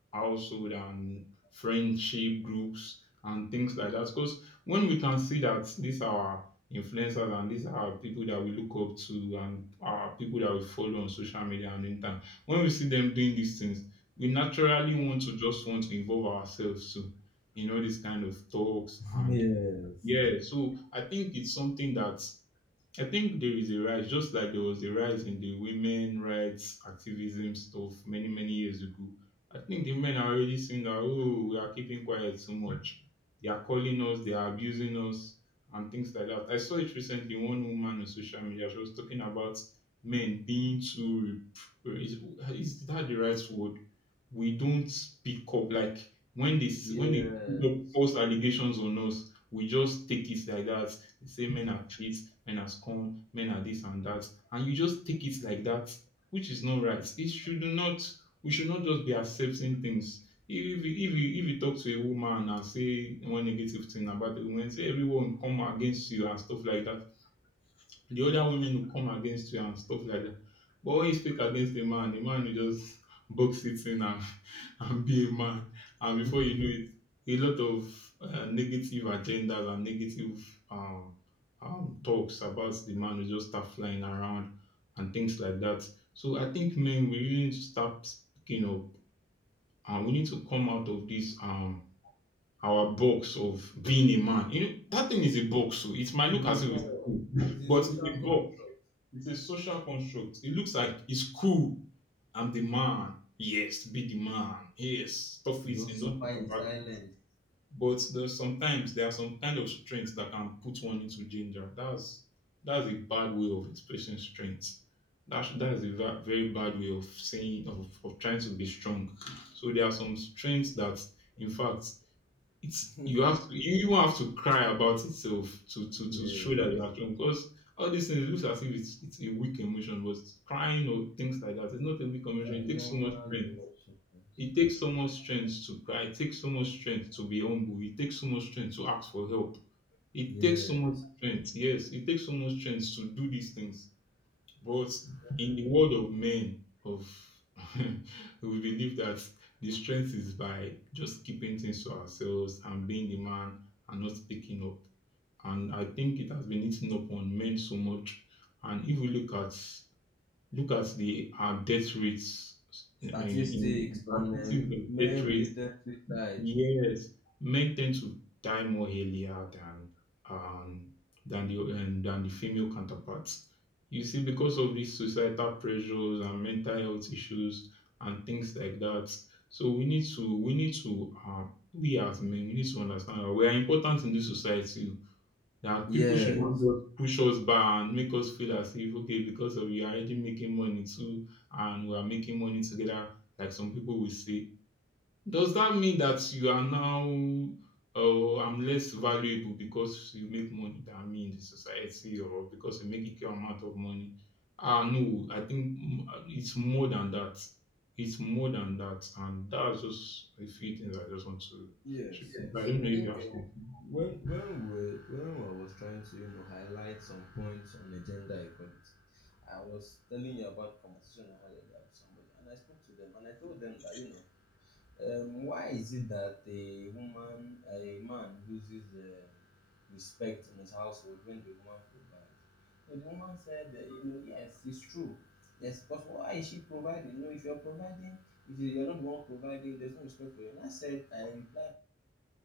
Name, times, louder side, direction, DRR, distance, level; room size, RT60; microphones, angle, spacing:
voice 1, 0.1-1.2 1.5-3.0 3.2-6.4 6.7-13.8 14.2-17.1 17.6-19.3 20.0-22.3 22.9-29.1 29.5-32.8 33.4-35.3 35.7-39.7 40.0-43.7 44.3-46.0 46.3-49.2 49.5-52.2 52.5-56.0 56.3-58.1 58.4-60.2 60.5-67.0 68.1-70.3 70.8-76.9 77.3-81.1 81.6-84.5 85.0-85.9 86.2-88.2 88.5-88.8 89.8-91.8 92.6-98.5 99.1-101.8 102.3-106.6 107.7-112.2 112.6-114.8 115.3-121.0 121.4-121.9 122.6-127.5 127.8-133.5 134.4-139.5 140.1-143.8 144.6-145.0 145.4-146.6 146.8-147.3 147.6-149.3 149.6-153.5 153.9-154.7 155.4-158.1 158.6-159.8 160.5-165.5 166.1-167.1 167.4-168.1 168.4-169.8 170.2-170.9 171.2-173.4 173.9-177.7 178.0-179.2 179.5-181.5 181.7-184.9 185.6-191.2 191.5-193.1 193.4-194.4 195.3-197.6 197.9-204.1 204.6-207.5 208.0-211.7 212.3-213.8, left 1 dB, 30° left, 1 dB, 0.8 m, -33 dB
voice 2, 19.1-20.0 32.7-32.8 46.8-47.7 51.5-51.6 76.2-76.5 96.3-97.1 97.5-97.7 98.0-98.7 105.7-107.1 122.8-123.1 126.1-126.7 132.4-133.7 134.1-134.2 136.6-136.7 140.3-140.8 145.0-145.4 163.1-166.4 185.9-186.5 211.8-213.4 213.8-221.8 222.1-224.2 224.6-229.4 229.9-232.3 232.9-241.7, left 2 dB, 50° left, 1 dB, 0.4 m, -39 dB
5.2 x 2.0 x 2.5 m, 0.37 s
head